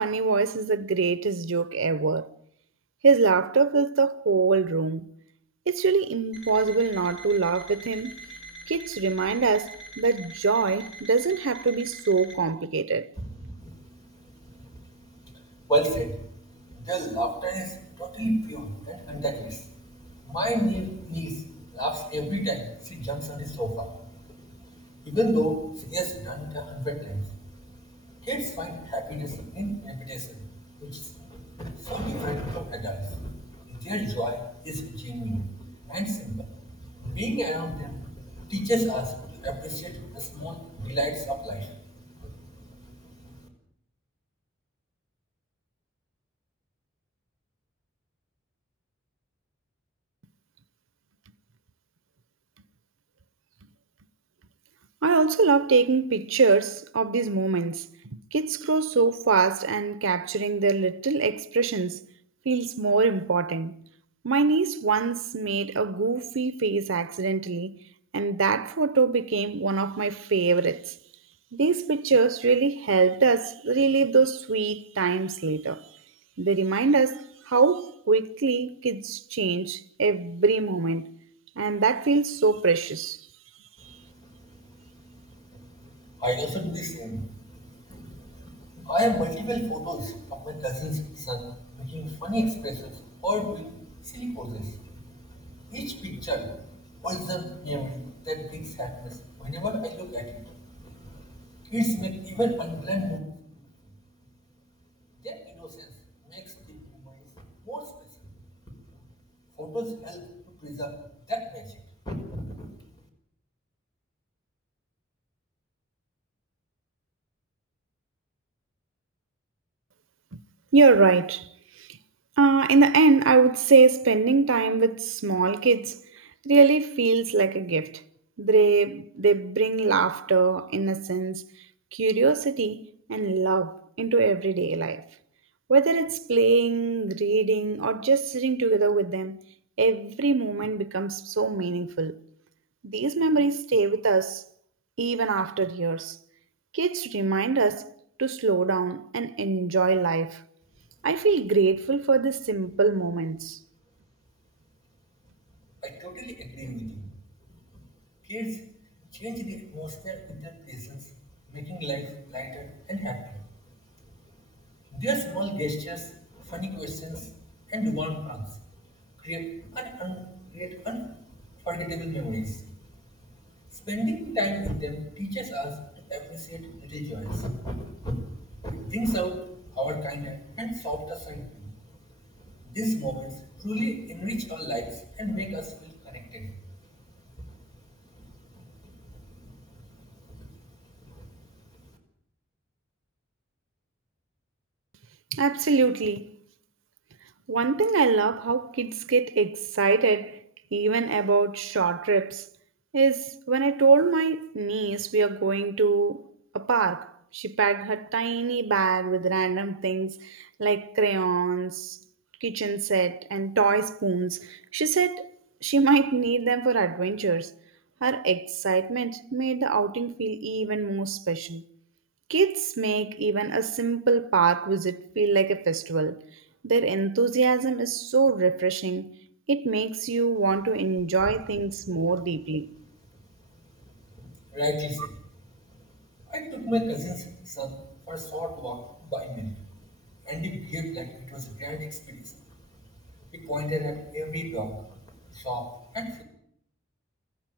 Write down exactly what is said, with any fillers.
funny voice is the greatest joke ever. His laughter fills the whole room. It's really impossible not to laugh with him. Kids remind us that joy doesn't have to be so complicated. Well said. Their laughter is totally pure and contagious. My nie- niece laughs every time she jumps on the sofa, even though she has done it a hundred times. Kids find happiness in repetition, which is so different from adults. Their joy is genuine and simple. Being around them teaches us to appreciate the small delights of life. I also love taking pictures of these moments. Kids grow so fast and capturing their little expressions feels more important. My niece once made a goofy face accidentally, and that photo became one of my favorites. These pictures really helped us relive those sweet times later. They remind us how quickly kids change every moment, and that feels so precious. I also do the same. I have multiple photos of my cousin's son making funny expressions or doing silly poses. Each picture holds a memory that brings happiness whenever I look at it. Kids make even unplanned moments. Their innocence makes the memories more special. Photos help to preserve that magic. You're right. Uh, in the end, I would say spending time with small kids really feels like a gift. They, they bring laughter, innocence, curiosity, and love into everyday life. Whether it's playing, reading, or just sitting together with them, every moment becomes so meaningful. These memories stay with us even after years. Kids remind us to slow down and enjoy life. I feel grateful for the simple moments. I totally agree with you. Kids change the atmosphere with their presence, making life lighter and happier. Their small gestures, funny questions, and warm hugs create, un- un- create unforgettable memories. Spending time with them teaches us to appreciate little joys. It brings out our kinder and softer side too. These moments truly enrich our lives and make us feel connected. Absolutely. One thing I love how kids get excited even about short trips is when I told my niece we are going to a park. She packed her tiny bag with random things like crayons, kitchen set, and toy spoons. She said she might need them for adventures. Her excitement made the outing feel even more special. Kids make even a simple park visit feel like a festival. Their enthusiasm is so refreshing, it makes you want to enjoy things more deeply. Rightly said. I took my cousin's son for a short walk by minute, and he behaved like it was a grand expedition. He pointed at every dog, shop, and field.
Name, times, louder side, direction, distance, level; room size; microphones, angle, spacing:
voice 1, 0.0-2.3 3.0-5.1 5.7-8.2 8.7-13.1 55.0-62.0 62.5-63.7 64.2-67.8 68.1-70.9 71.5-75.8 76.4-81.0 81.6-83.2 83.8-84.0 120.3-120.4 120.7-121.5 121.9-122.0 122.4-126.0 126.4-128.0 128.4-131.4 131.9-132.8 133.1-135.0 135.7-139.4 139.8-142.1 142.8-144.4 145.0-146.2 146.7-147.9 148.2-150.4 151.0-153.6 195.3-196.3 197.5-200.4 200.7-202.4 202.9-206.3 206.5-212.0 212.4-215.3 215.6-217.5 218.0-221.6 222.3-226.2 226.6-229.1 229.5-232.7, right 4 dB, 80° right, 0.8 m, -23 dB
Alarm, 6.3-12.4, right 2 dB, ahead, 7.5 m, -43 dB
voice 2, 13.5-43.5 83.9-103.2 105.2-105.9 106.2-107.2 107.6-107.9 109.6-110.2 110.6-110.9 111.3-111.7 112.1-112.7 155.8-157.1 158.3-158.6 159.1-161.0 161.5-163.4 164.9-167.3 167.7-168.4 169.2-169.4 169.7-170.2 170.5-171.1 171.6-172.6 173.8-177.8 178.0-178.1 178.6-179.4 179.7-181.7 182.6-186.5 188.1-188.2 188.8-189.5 190.3-190.4 191.0-191.2 234.5-235.1 236.3-237.8 238.1-239.5 240.2-242.4 243.3-244.8 245.3-245.7 245.9-246.2, equal, 20° left, 5.7 m, -32 dB
23.5 x 14.5 x 9.2 m
head